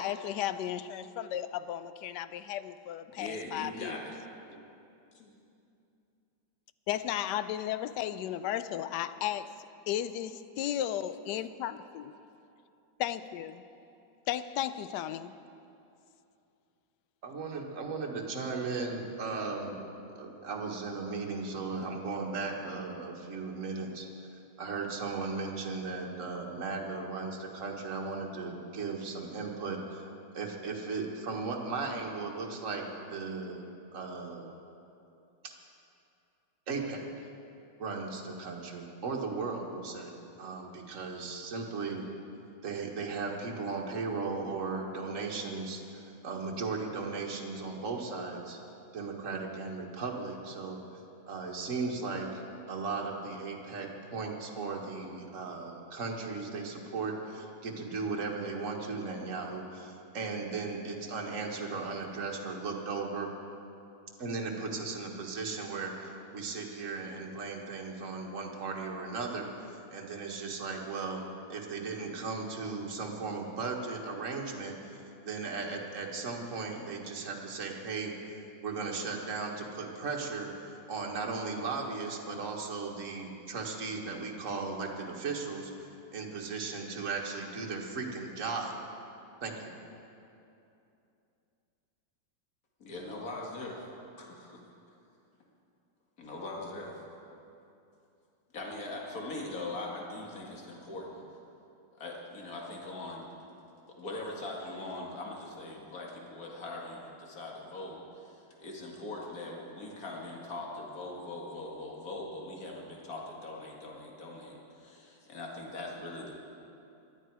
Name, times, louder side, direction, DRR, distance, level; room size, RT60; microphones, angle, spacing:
voice 1, 0.0-3.9 6.9-9.5 9.9-11.8 13.0-13.6 14.3-15.3, left 11 dB, 75° left, 13 dB, 1.0 m, -34 dB
voice 2, 3.1-4.0 5.2-5.3 92.8-93.9 94.2-94.6 96.2-97.0 98.5-101.2 102.0-103.5 103.9-116.3, left 2 dB, 45° left, -1 dB, 2.3 m, -41 dB
voice 3, 17.2-19.7 20.2-24.1 24.6-33.6 33.9-34.5 35.4-35.5 36.7-37.0 37.8-42.0 42.6-48.6 48.9-50.8 51.3-52.3 52.7-63.3 64.2-71.2 71.5-78.1 78.6-88.7 89.4-89.7, right 4 dB, 40° right, 0 dB, 1.7 m, -36 dB
19.5 x 12.0 x 4.7 m, 2.7 s
omnidirectional pair, 2.2 m